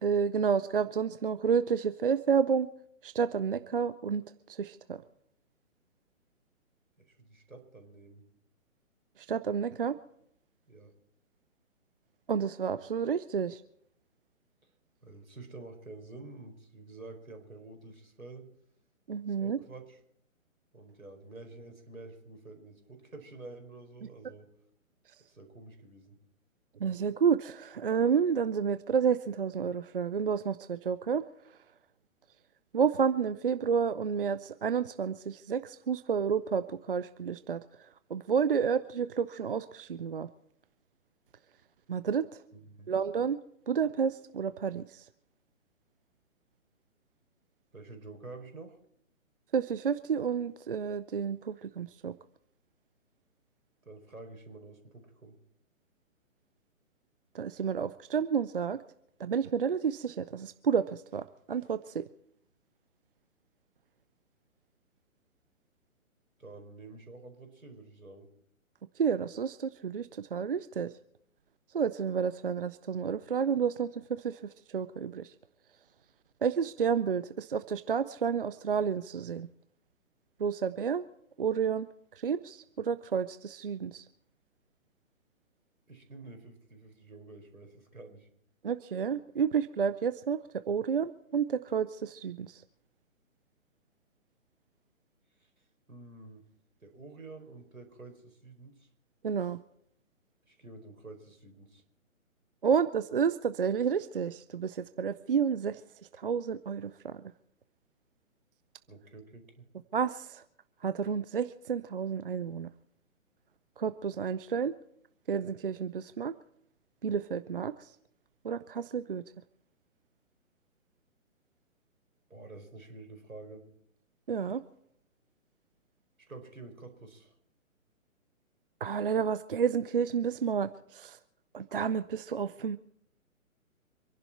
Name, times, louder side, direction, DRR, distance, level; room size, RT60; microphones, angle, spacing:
voice 1, 0.0-2.7 3.0-4.2 4.5-5.0 9.2-9.9 12.3-13.6 19.1-19.6 26.8-31.3 32.7-40.3 41.9-42.4 42.9-43.4 43.7-45.1 49.5-52.1 57.3-58.8 59.2-62.0 69.0-70.9 71.7-75.3 76.4-79.5 80.4-81.1 81.4-81.9 82.2-84.1 88.6-90.4 90.7-92.6 99.2-99.6 102.6-105.8 106.1-107.2 109.9-110.4 110.8-112.7 113.8-114.7 115.3-116.4 117.0-117.9 118.4-119.2 124.3-124.6 128.8-131.2 131.5-132.8, right 7 dB, 40° right, 14 dB, 0.6 m, -30 dB
voice 2, 7.0-8.2 10.7-10.9 14.6-14.7 15.0-18.5 19.3-20.0 20.7-24.5 25.3-26.2 42.5-42.9 47.7-48.8 53.8-55.4 66.4-68.3 85.9-88.3 95.4-95.5 95.9-96.4 96.8-98.9 100.4-101.8 108.9-109.7 122.3-123.7 126.2-127.4, right 3 dB, 75° right, 5 dB, 4.7 m, -49 dB
26.5 x 11.0 x 4.2 m, 0.70 s
figure-of-eight pair, 135°, 42 cm